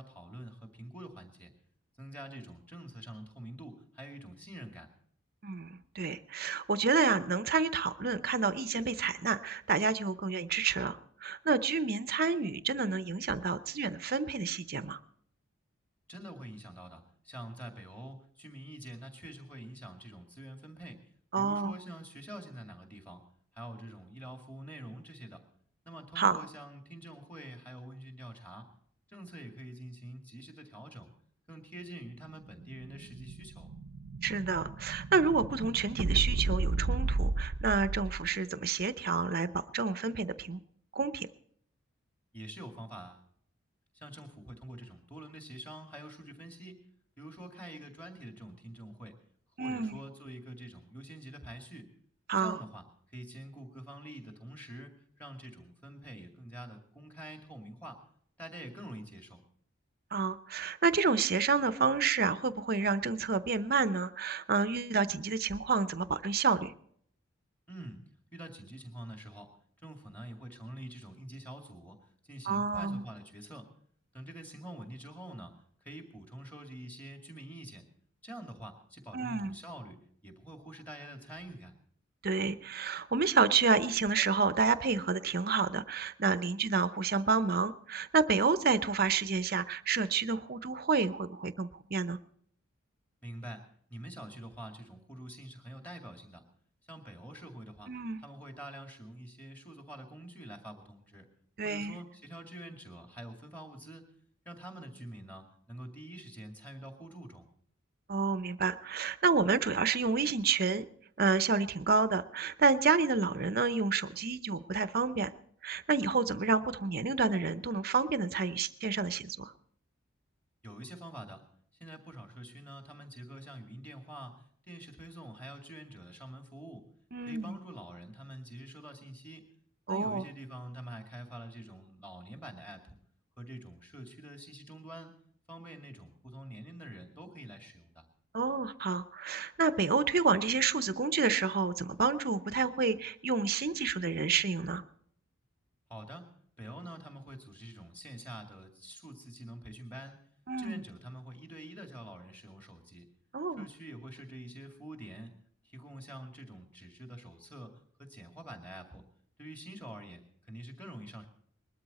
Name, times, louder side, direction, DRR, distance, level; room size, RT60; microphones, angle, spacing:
voice 1, 0.0-1.5 2.0-4.9 16.1-21.0 21.3-23.2 23.5-25.4 25.8-28.7 29.1-31.1 31.5-33.7 42.3-43.2 43.9-46.8 47.2-49.1 49.6-51.9 52.4-52.8 53.1-58.0 58.4-59.4 67.7-68.0 68.3-69.5 69.8-72.0 72.2-73.7 74.1-77.8 78.2-81.7 93.2-96.4 96.9-101.3 101.6-104.1 104.5-107.5 120.6-121.4 121.8-126.9 127.3-129.4 129.9-133.0 133.4-135.1 135.5-138.0 145.9-146.3 146.6-150.2 150.6-153.1 153.6-155.4 155.6-159.0 159.4-161.3, right 1 dB, 10° left, 4 dB, 2.2 m, -47 dB
voice 2, 5.4-15.0 21.3-21.7 26.2-26.4 34.2-40.6 40.9-41.3 49.6-50.0 52.3-52.6 60.1-66.7 72.5-73.0 79.1-79.5 82.2-92.2 97.9-98.2 101.6-102.0 108.1-110.9 111.2-115.3 115.6-119.5 127.1-127.6 129.9-130.3 138.3-144.8 150.5-150.8 153.3-153.7, right 5 dB, 45° right, 13 dB, 0.7 m, -29 dB
Explosion, 32.2-38.3, right 3 dB, 80° right, 0.6 m, -34 dB
20.5 x 13.0 x 4.2 m, 0.62 s
head